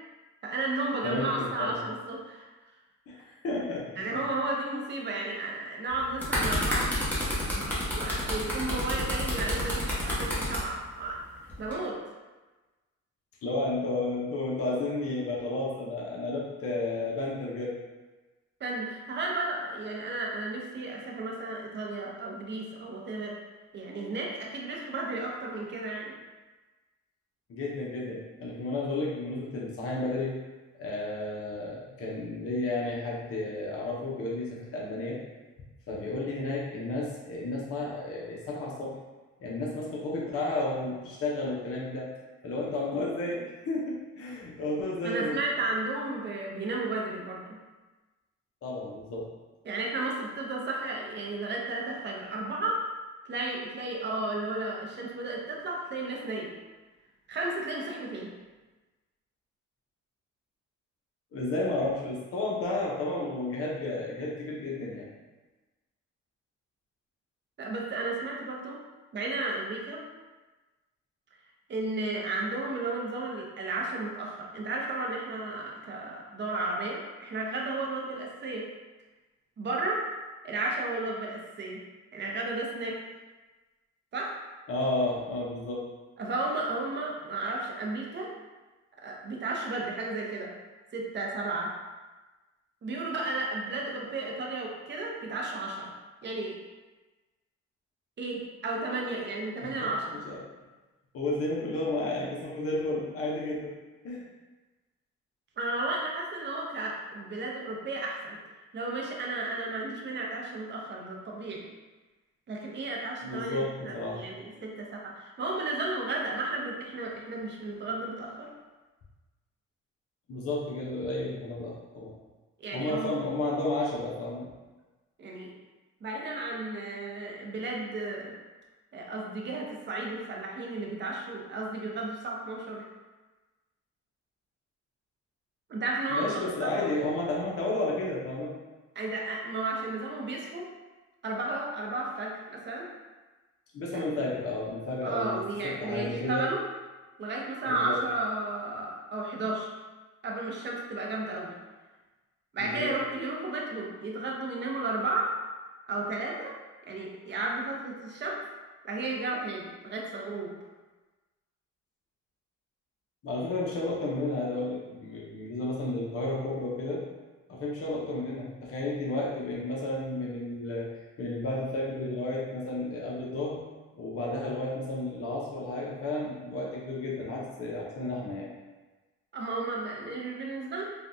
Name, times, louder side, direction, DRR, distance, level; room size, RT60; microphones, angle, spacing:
voice 1, 0.4-2.5 4.0-6.9 7.4-11.2 11.6-12.0 18.6-23.4 23.7-26.1 45.0-47.6 49.6-52.9 53.3-56.5 57.3-58.3 67.6-68.8 69.1-70.0 71.7-78.7 79.6-80.0 80.4-81.8 82.1-83.0 84.1-84.4 86.2-88.3 89.0-90.5 90.9-91.7 92.8-95.9 96.2-96.6 98.2-100.2 105.6-108.4 108.7-111.7 112.5-118.5 122.6-123.1 125.2-125.5 126.0-128.3 128.9-132.9 135.7-136.8 139.0-140.7 141.2-142.9 143.9-144.0 145.0-146.6 147.2-149.7 150.2-151.6 152.5-155.4 155.9-156.5 156.9-158.4 158.8-160.5 179.3-180.8, right 2 dB, 35° right, -1 dB, 0.6 m, -33 dB
voice 2, 1.0-1.7 3.1-4.1 13.4-17.8 27.5-30.4 30.8-35.2 35.9-39.0 39.4-42.1 42.4-45.4 48.6-49.3 61.3-65.1 84.7-85.8 99.6-100.4 101.1-103.7 104.0-104.3 113.2-114.2 120.3-122.1 122.7-124.5 136.1-138.5 143.7-146.5 147.7-148.0 152.6-152.9 163.2-167.0 167.5-170.9 171.2-173.6 173.9-178.5, left 2 dB, 50° left, -4 dB, 0.7 m, -32 dB
sound 1, 5.9-10.6 11.5-11.7, equal, 5° left, 0.9 m, -30 dB
3.4 x 2.2 x 2.6 m, 1.2 s
cardioid pair, 90°, 30 cm